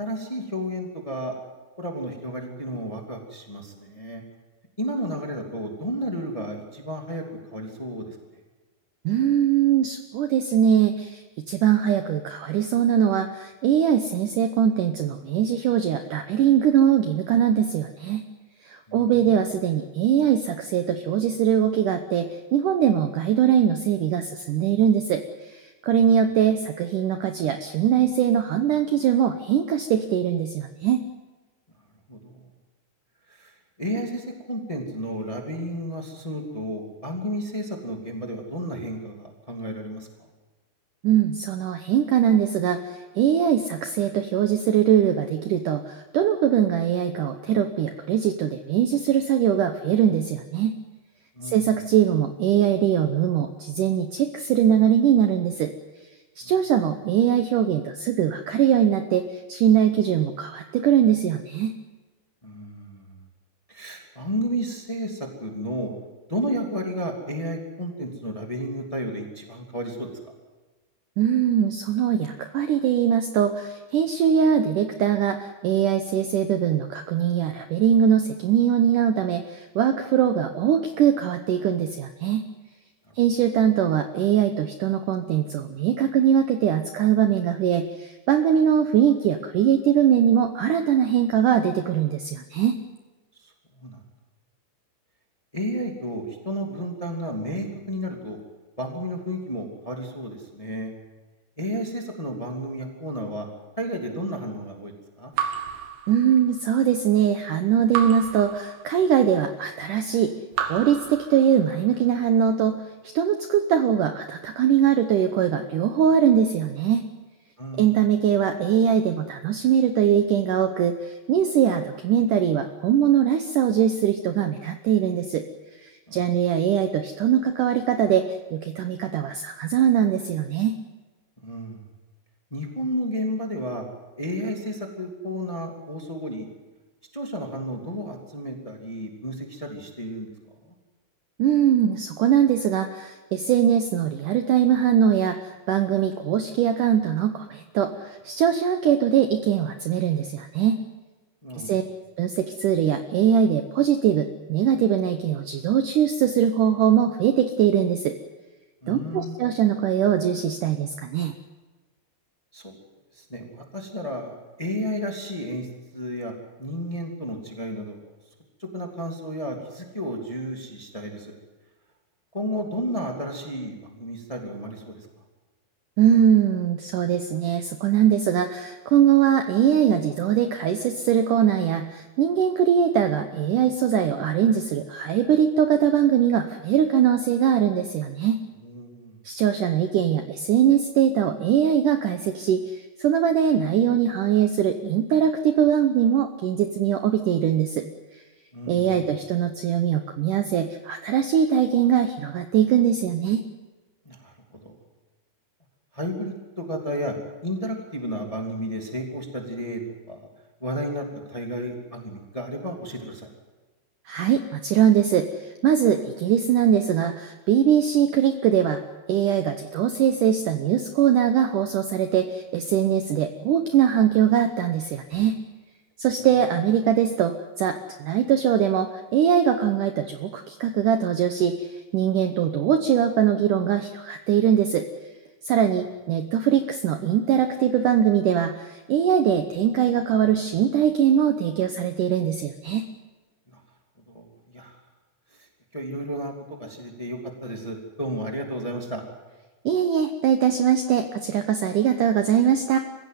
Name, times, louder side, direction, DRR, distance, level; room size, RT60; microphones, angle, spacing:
voice 1, 0.0-1.3 1.8-4.2 4.8-7.2 7.5-8.2 18.9-19.5 25.9-26.0 32.1-32.4 33.3-40.3 51.3-51.7 56.4-56.5 62.4-63.2 63.7-65.9 66.3-70.1 83.1-83.2 93.4-94.0 95.5-98.4 98.8-100.9 101.6-103.5 103.8-105.3 117.6-117.9 126.1-126.2 131.4-131.8 132.5-133.8 134.2-136.5 137.1-140.3 140.7-140.8 151.4-151.8 158.8-159.4 162.5-162.8 163.1-166.3 166.6-168.1 168.6-171.3 172.3-175.0 188.6-189.2 198.5-199.1 204.0-204.7 205.9-207.2 207.4-209.8 210.1-210.3 210.6-213.3 235.5-235.6 243.5-243.6 244.1-244.8 245.3-245.5 245.7-246.3 246.6-249.0, equal, 10° left, 1 dB, 1.7 m, -32 dB
voice 2, 9.1-18.2 18.7-31.0 41.0-50.8 51.4-55.7 56.4-61.7 71.2-82.5 83.2-92.8 106.1-110.3 110.7-117.1 117.8-125.4 125.8-130.8 141.4-150.8 151.5-151.8 152.2-158.2 158.9-161.3 176.0-188.4 189.3-197.9 198.7-203.4 214.1-218.8 219.1-225.4 226.0-234.9 235.4-242.9 249.7-252.8, right 9 dB, 85° right, 8 dB, 1.8 m, -21 dB
Raindrop / Drip, 105.4-106.7 107.9-109.3 110.5-111.9, right 8 dB, 65° right, 3.0 m, -32 dB
24.5 x 15.5 x 9.4 m, 1.2 s
omnidirectional pair, 5.1 m